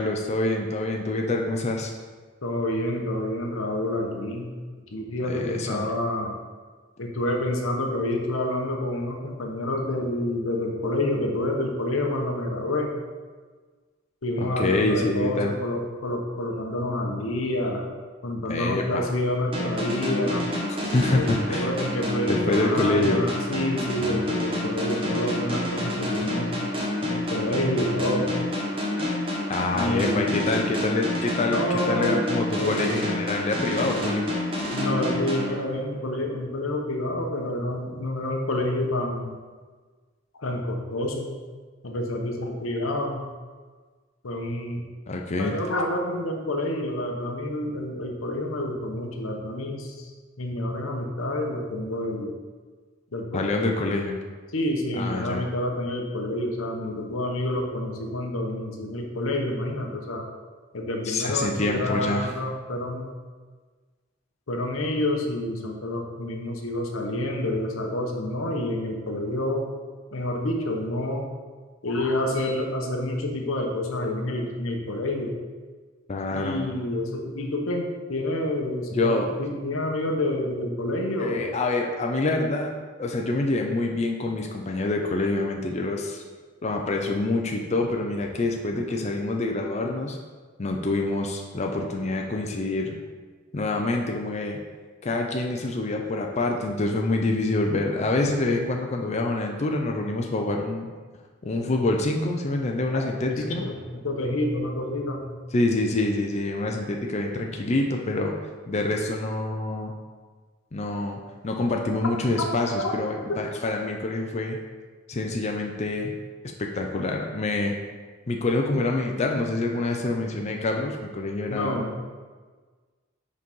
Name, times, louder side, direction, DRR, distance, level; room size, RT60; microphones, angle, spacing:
voice 1, 0.0-1.9 5.3-5.8 14.6-15.5 18.5-19.0 20.9-21.7 22.3-23.2 29.5-34.2 45.1-45.5 53.3-54.2 55.0-55.4 61.1-62.3 76.1-76.6 78.9-79.3 81.2-86.2 86.6-90.2 90.6-93.0 93.5-94.6 95.0-100.9 101.4-103.6 105.5-108.3 108.7-109.9 110.7-114.6 115.1-116.1 116.6-117.7 118.3-121.7, left 2 dB, 35° left, 2 dB, 0.5 m, -26 dB
voice 2, 2.4-4.5 4.9-6.4 7.0-12.9 14.2-17.9 18.2-20.5 21.1-26.5 27.0-28.3 29.7-30.5 31.4-32.2 32.5-32.7 34.7-39.4 40.3-41.3 41.8-43.3 44.2-44.8 45.4-50.1 50.4-52.3 53.1-53.7 54.5-60.2 60.7-63.1 64.5-69.7 70.1-71.3 71.8-75.4 76.3-81.5 103.3-105.4 112.8-112.9 113.3-113.4 121.5-122.0, left 1 dB, 85° left, 1 dB, 1.0 m, -28 dB
sound 1, 19.5-36.1, left 1 dB, 25° right, 1.2 m, -29 dB
5.2 x 4.0 x 5.3 m, 1.4 s
head